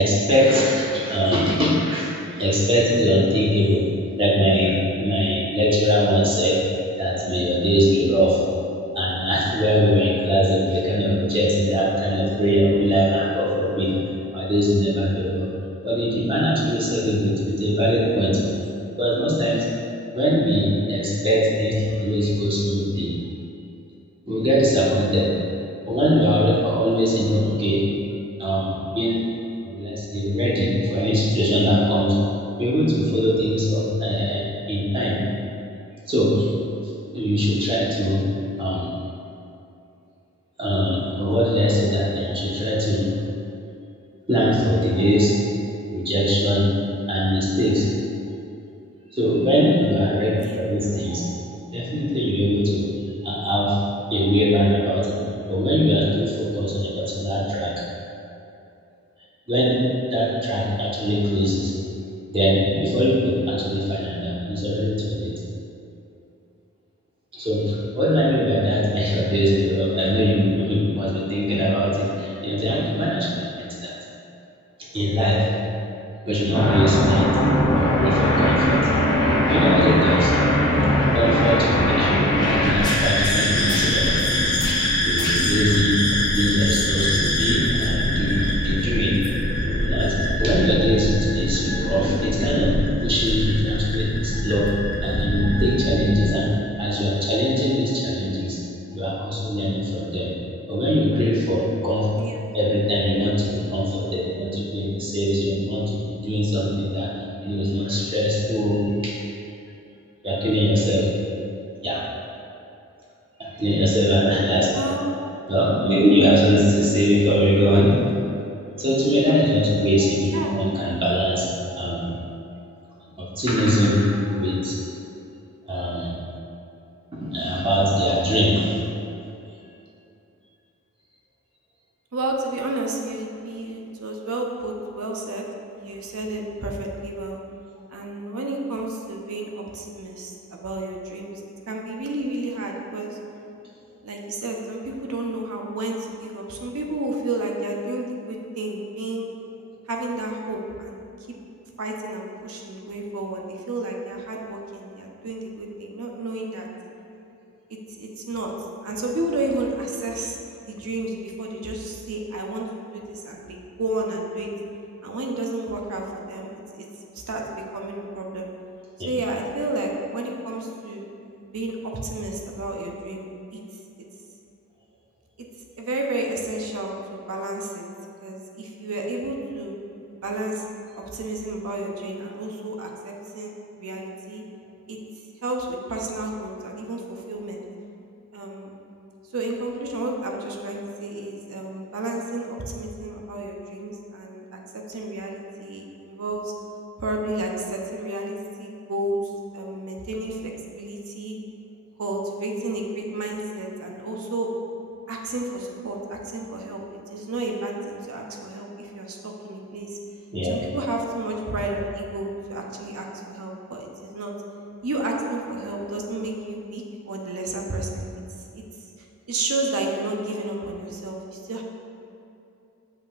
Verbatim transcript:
expect um expect the unthinkable. Like my my lecturer once said that may your days be rough. And uh, when we were in class, they were kind of rejecting that kind of prayer. We'll be like, ah, God forbid, our days will never be rough. But the, the man actually said it with, with a valid point. Because most times when we expect things to always go smoothly, we'll get disappointed. But when you are alre- always, you know, okay, um, being, um, let's say, ready for any situation that comes, you're able to follow things up uh, in time. So you should try to, um, um, what did I say that time? You should try to plan for delays, rejection, and mistakes. So when you are ready for these things, definitely you're able to uh, have a way round about it. But when you are too focused on a particular track, when that track actually closes, then before you could actually find another one, it's already too late. So what do I mean by that? May your days be rough. I know you you must be thinking about it. You know, the, the man actually meant that in life we should not always fight or pray for comfort. You know what it does? Comfort will make you uh, quite convinced a lot of things. You will be lazy, things that you're supposed to be uh, do, be doing, you will not. But when your day is, is rough, it kind of pushes you to actually explore and, you know, take challenges. And as you are challenging these challenges, you are also learning from them. But when you crave for comfort every time, you want to be comforted, you want to be in the safe zone, you want to be doing something that, you know, is not stressful, you're killing yourself. Yeah, you're killing yourself, and, and that's not. Well, maybe you have something to say before we go on. So to me, that is just ways, you know, one can balance um, optimism with um, about their dream. Well, to be honest, you, you it was well put, well said. You said it perfectly well. And when it comes to being optimist about your dreams, it can be really, really hard because, like you said, some people don't know how when to give up. Some people will feel like they are doing the good thing, being having that hope and keep fighting and pushing going forward. They feel like they are hardworking, they are doing the good thing, not knowing that it's it's not. And some people don't even assess the dreams before they just say, I want to do this, and they go on and do it. And when it doesn't work out for them, it's it starts becoming a problem. So Yeah. yeah, I feel like when it comes to being optimist about your dream, it's it's it's very, very essential to balance it, because if you are able to balance optimism about your dream and also accepting reality, it helps with personal growth and even fulfillment. Um, so in conclusion, what I'm just trying to say is um, balancing optimism about your dreams and accepting reality involves probably like setting realistic goals, um, maintaining flexibility, cultivating a great mindset, and also asking for support, asking for help. It is not a bad thing to ask for help if you are stuck in a place. Some Yeah. people have too much pride and ego to actually ask for help, but it is not. You asking for help doesn't make you weak or the lesser person. It's it's it shows that you're not giving up on yourself. You still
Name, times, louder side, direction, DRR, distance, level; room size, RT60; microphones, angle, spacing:
voice 1, 0.0-3.9 4.2-6.6 7.0-8.4 8.9-13.9 14.3-15.5 15.8-18.4 19.0-19.7 20.1-23.2 24.3-25.3 25.9-27.9 28.4-29.2 29.6-32.2 32.6-35.2 36.1-36.5 37.1-38.2 38.6-38.9 40.6-43.1 44.3-45.4 45.9-46.7 47.1-47.9 49.1-51.3 51.7-52.9 53.2-53.8 54.1-55.2 55.5-57.8 59.5-59.8 60.1-61.7 62.3-65.3 67.3-73.9 74.9-75.5 76.3-77.4 77.7-78.8 79.5-80.3 81.1-82.3 82.6-84.5 85.0-86.1 86.4-89.2 89.6-92.7 93.0-94.7 95.0-98.6 98.9-100.3 100.7-102.1 102.5-107.1 107.4-109.1 110.2-111.1 111.8-112.0 113.4-114.7 115.5-118.0 118.8-122.1 123.2-124.8 125.6-126.2 127.2-128.8 210.3-210.5, equal, 25° right, -6 dB, 1.2 m, -21 dB
sound 1, 76.5-96.3, left 1 dB, 20° left, 0.7 m, -22 dB
voice 2, 102.2-102.5 114.7-115.1 120.2-120.5 132.1-137.4 137.9-141.3 141.7-143.2 144.0-149.3 149.9-151.0 151.8-156.7 157.7-158.5 158.8-164.5 165.0-166.8 167.1-168.5 169.0-171.1 171.5-173.6 174.0-174.1 175.8-177.9 178.2-179.8 180.1-180.6 181.0-184.4 184.9-185.0 185.4-187.6 188.3-188.7 189.3-196.5 197.0-199.2 199.5-201.4 202.0-204.5 205.1-206.8 207.1-210.0 210.5-214.3 214.8-218.1 218.5-218.6 219.3-221.6, right 2 dB, 90° right, 1 dB, 0.7 m, -31 dB
6.8 x 5.8 x 2.5 m, 2.7 s
head